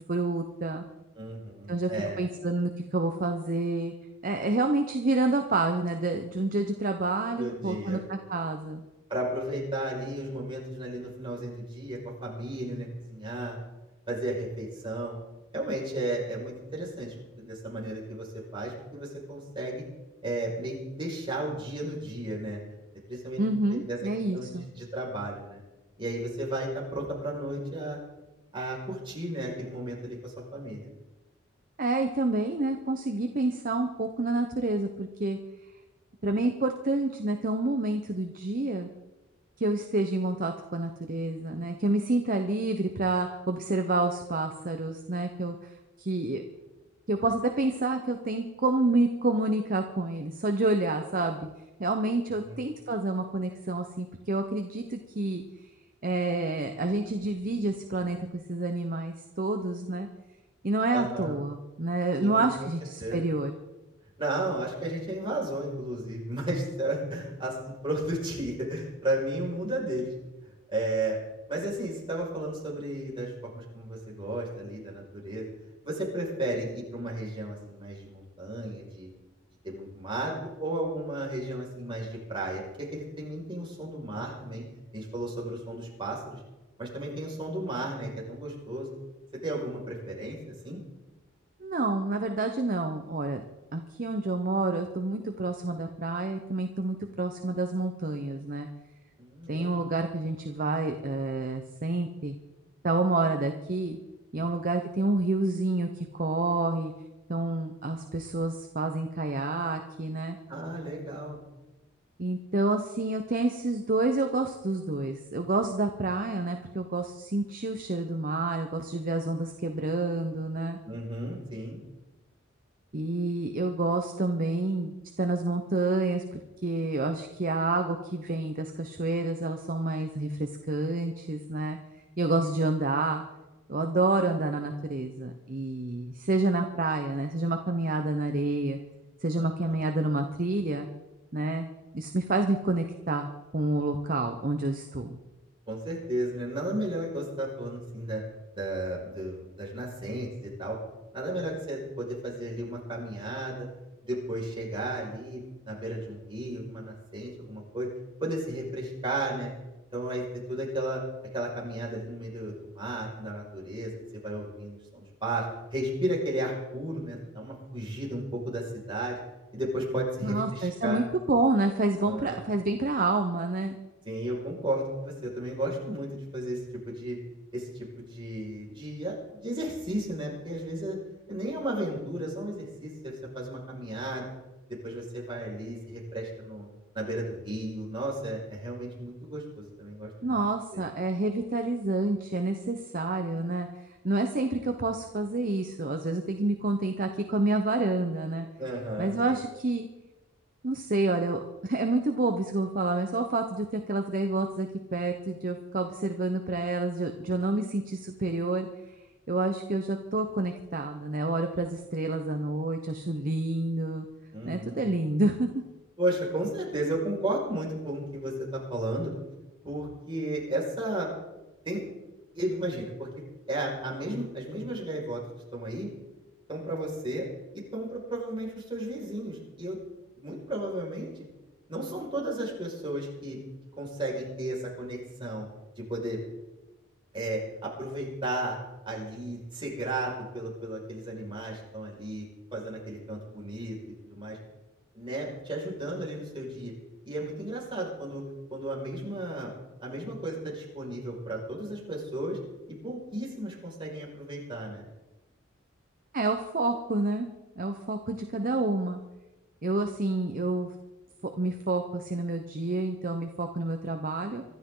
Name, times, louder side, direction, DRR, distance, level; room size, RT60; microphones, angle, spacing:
voice 1, 0.1-0.8 1.7-1.9 2.2-3.9 4.2-8.8 23.4-24.7 31.8-35.4 36.2-38.9 39.6-45.7 46.0-46.4 47.1-51.5 51.8-55.4 56.0-60.1 60.6-63.6 91.6-93.4 93.7-98.7 99.5-102.3 102.8-104.0 104.3-106.9 107.3-110.4 112.2-120.8 122.9-131.8 132.2-133.2 133.7-138.8 139.2-140.9 141.3-141.7 141.9-145.2 170.2-173.8 190.2-193.7 194.0-198.5 199.0-199.9 200.6-208.7 209.3-214.1 214.4-215.5 256.1-259.0 259.6-260.7 261.2-264.4, right 2 dB, 45° right, 6 dB, 1.0 m, -28 dB
voice 2, 1.2-2.2 7.4-8.0 9.1-13.6 14.1-15.2 15.5-18.3 18.5-19.8 20.2-22.6 23.1-23.4 23.7-24.0 24.3-24.5 24.8-25.6 26.0-28.0 28.5-30.9 52.3-52.6 60.9-61.4 62.2-62.5 63.0-63.2 64.2-70.1 70.7-71.2 71.5-75.5 75.8-79.1 79.6-80.3 80.6-84.6 84.9-86.4 86.8-88.9 89.4-90.4 90.6-90.8 99.2-99.7 104.3-104.4 110.5-111.4 120.9-121.8 139.4-139.8 145.7-148.2 148.6-150.8 151.1-153.7 154.0-157.9 158.2-159.5 159.9-161.0 161.3-163.9 164.2-165.4 165.7-169.2 169.5-171.0 172.1-172.4 174.0-176.6 176.9-177.2 177.5-181.0 181.3-184.3 184.8-186.7 186.9-190.4 190.7-190.8 198.6-199.4 214.3-214.9 216.0-219.1 219.6-221.1 221.7-221.8 222.3-223.1 223.5-225.2 225.5-225.9 226.5-227.3 227.7-229.8 230.2-231.1 231.7-233.4 233.8-235.5 235.8-236.2 237.1-238.6 238.9-242.2 242.5-243.8 244.1-244.4 244.9-246.7 247.1-248.2 248.5-249.5 249.8-252.4 252.8-254.8, right 1 dB, 25° right, -4 dB, 5.8 m, -34 dB
25.0 x 12.5 x 3.9 m, 1.1 s
head